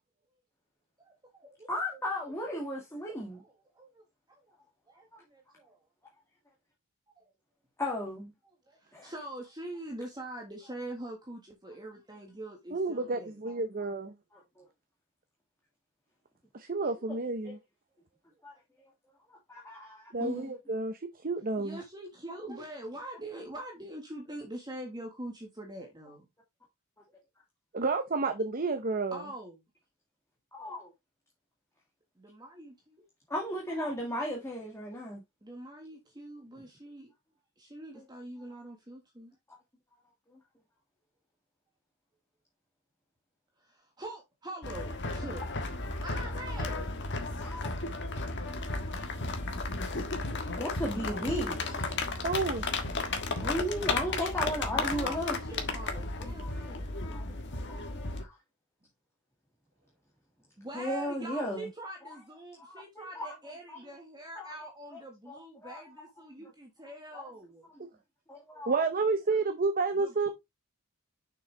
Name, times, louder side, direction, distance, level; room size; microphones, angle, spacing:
voice 1, 1.0-2.0 3.3-3.4 3.7-4.0 4.4-4.5 4.9-5.8 7.2-7.3 8.7-13.4 21.6-26.2 29.1-29.6 32.2-33.0 35.4-37.1 37.6-39.3 43.6-45.5 46.0-46.8 51.4-52.0 52.9-53.2 54.7-56.9 60.6-67.7 70.0-70.3, right 1 dB, 20° right, 1.6 m, -44 dB
voice 2, 1.7-3.4 5.1-5.2 7.8-8.3 8.9-9.1 14.3-14.7 17.1-17.2 17.4-17.5 18.4-18.5 18.8-18.9 19.3-20.5 30.5-30.9 33.3-35.2 38.0-38.1 39.5-39.6 40.3-40.4 47.4-48.2 50.6-51.8 53.4-55.4 56.4-56.5 57.1-57.4 57.7-58.4 60.7-61.7 62.0-62.1 62.6-63.4 63.7-63.8 64.4-64.5 65.3-65.8 67.1-67.3 67.8-67.9 68.3-68.8, equal, 15° left, 2.0 m, -36 dB
voice 3, 12.7-14.1 16.5-17.6 20.1-21.8 27.7-29.2 52.2-52.7 68.7-70.3, right 3 dB, 40° right, 0.8 m, -30 dB
sound 1, 44.6-58.2, left 3 dB, 55° left, 1.5 m, -34 dB
6.9 x 6.3 x 3.4 m
head